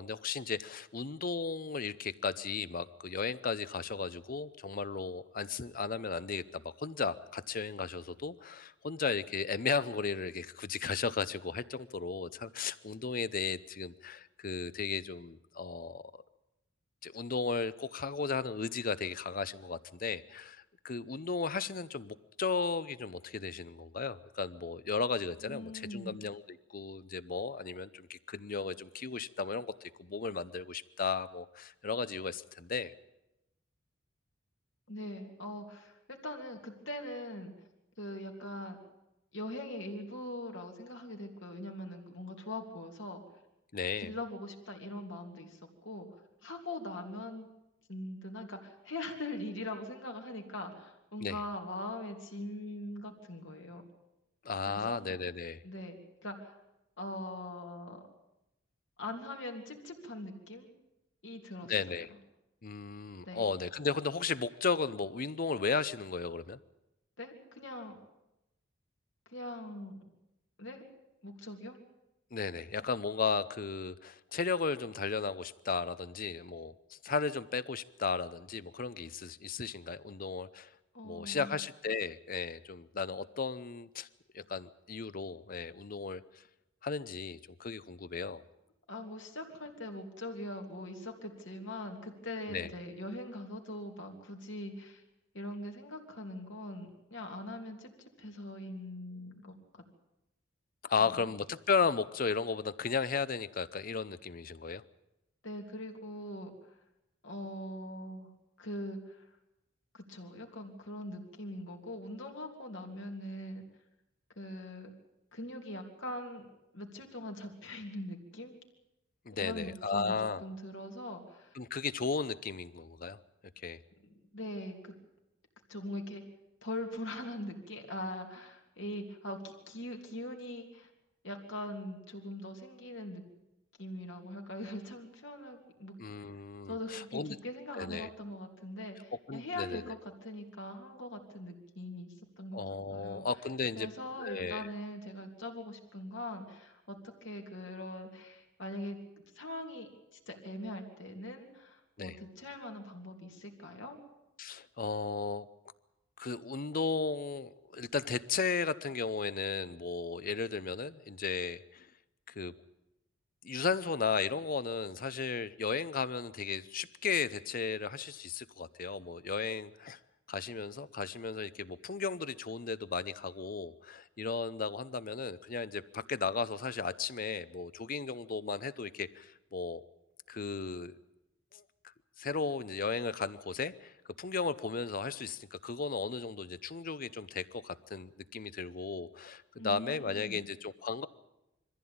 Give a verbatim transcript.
근데 혹시 인제 운동을 이렇게까지 막 그 여행까지 가셔 가지고 정말로 안 쓰 안 하면 안 되겠다 막 혼자 같이 여행 가셔서도 혼자 이렇게 애매한 거리를 이렇게 굳이 가셔 가지고 할 정도로 참 운동에 대해 지금 그 되게 좀 어 이제 운동을 꼭 하고자 하는 의지가 되게 강하신 것 같은데 그 운동을 하시는 좀 목적이 좀 어떻게 되시는 건가요? 그러니까 뭐 여러 가지가 있잖아요. 뭐 체중 음. 감량도 있고 인제 뭐 아니면 좀 이렇게 '근력을 좀 키우고 싶다.' 뭐 이런 것도 있고 '몸을 만들고 싶다.' 뭐 여러 가지 이유가 있을 텐데 네. 어 일단은 그때는 그 약간 여행의 일부라고 생각하게 됐고요. 왜냐면은 그 뭔가 좋아 보여서 네. '질러 보고 싶다.' 이런 마음도 있었고 하고 나면 든든한 그러니까 해야 될 일이라고 생각을 하니까 네. 뭔가 마음의 짐 같은 거예요. 아 그래서 네네네. 네. 그러니까 어 안 하면 찝찝한 느낌이 네네. 들었어요. 음. 네. 어 네. 근데 근데 혹시 목적은 뭐 운동을 왜 하시는 거예요 그러면? 네? 그냥 그냥 네? 목적이요? 네네. 약간 뭔가 그 '체력을 좀 단련하고 싶다.'라든지 뭐 '살을 좀 빼고 싶다.'라든지 뭐 그런 게 있으 있으신가요? 운동을 뭐 어. 시작하실 때 예 좀 나는 어떤 약간 이유로 예 운동을 하는지 좀 그게 궁금해요. 아 뭐 시작할 때 목적이야 뭐 있었겠지만 그때 네. 이제 여행 가서도 막 굳이 이런 게 생각하는 건 그냥 안 하면 찝찝해서인 것 아 그럼 같아요. 뭐 특별한 목적 이런 거보단 그냥 해야 되니까 약간 이런 느낌이신 거예요? 네 그리고 어 그 그쵸. 약간 그런 느낌인 거고 운동하고 나면은 그 근육이 약간 며칠 동안 잡혀 있는 느낌? 그런 네네. 느낌이 아. 쪼끔 들어서 그럼 그게 좋은 느낌인 건가요? 이렇게 네. 그 그쵸. 뭐 이렇게 덜 불안한 느낌? 아 이 아 기 기운 기운이 약간 조금 더 생기는 느낌이라고 할까요? 이걸 참 표현하기 뭐 음. 저도 그렇게 어 근데 깊게 생각 안 해 네네. 봤던 것 같은데 어 그냥 근 해야 될 네네네. 것 같으니까 한 것 같은 느낌이 있었던 것 어. 같아요. 아 근데 인제 그래서 네. 일단은 제가 여쭤보고 싶은 건 어떻게 그런 만약에 상황이 진짜 애매할 때는 뭐 네. 대체할 만한 방법이 있을까요? 어 그 운동 일단 대체 같은 경우에는 뭐 예를 들면은 인제 그 유산소나 이런 거는 사실 여행 가면은 되게 쉽게 대체를 하실 수 있을 것 같아요. 뭐 여행 가시면서 가시면서 이렇게 뭐 풍경들이 좋은 데도 많이 가고 이런다고 한다면은 그냥 인제 밖에 나가서 사실 아침에 뭐 조깅 정도만 해도 이렇게 뭐 그 그 새로 인제 여행을 간 곳에 그 풍경을 보면서 할 수 있으니까 그거는 어느 정도 이제 충족이 좀 될 것 같은 느낌이 들고 그다음에 만약에 음. 인제 좀 관광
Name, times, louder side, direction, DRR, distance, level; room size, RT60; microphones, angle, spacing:
voice 1, 0.0-16.0 17.0-32.9 43.7-44.1 51.2-51.4 54.4-55.6 61.7-62.1 62.6-66.6 72.3-80.7 81.0-84.1 84.3-86.2 86.8-88.4 92.5-92.7 100.9-104.8 119.3-120.4 121.6-123.2 123.6-123.8 136.0-137.4 137.7-138.1 139.3-139.8 142.5-143.9 144.2-144.7 152.0-152.2 154.4-155.5 156.2-161.9 162.4-162.5 163.4-170.0 170.3-179.8 180.3-180.9 181.5-181.6 182.2-191.1, left 5 dB, 45° left, 16 dB, 0.7 m, -35 dB
voice 2, 25.5-26.2 34.9-37.5 38.0-38.8 39.3-43.2 44.0-46.1 46.4-47.5 47.9-53.8 54.7-55.0 55.6-56.6 57.0-58.0 59.0-60.7 61.2-61.7 63.2-63.5 67.2-68.0 69.3-70.0 70.6-70.8 71.2-71.8 80.9-81.6 88.9-95.0 95.3-97.9 98.2-99.8 100.8-101.3 105.4-106.8 107.2-108.3 108.6-109.3 109.9-113.6 114.4-114.9 115.3-116.5 116.7-118.5 119.3-121.5 124.0-124.9 125.7-126.2 126.6-129.4 129.7-130.9 131.2-133.2 133.8-136.3 136.7-143.2 143.7-149.0 149.3-154.0 189.6-190.5, left 1 dB, 70° left, 2 dB, 3.0 m, -42 dB
23.0 x 15.0 x 8.7 m, 0.91 s
head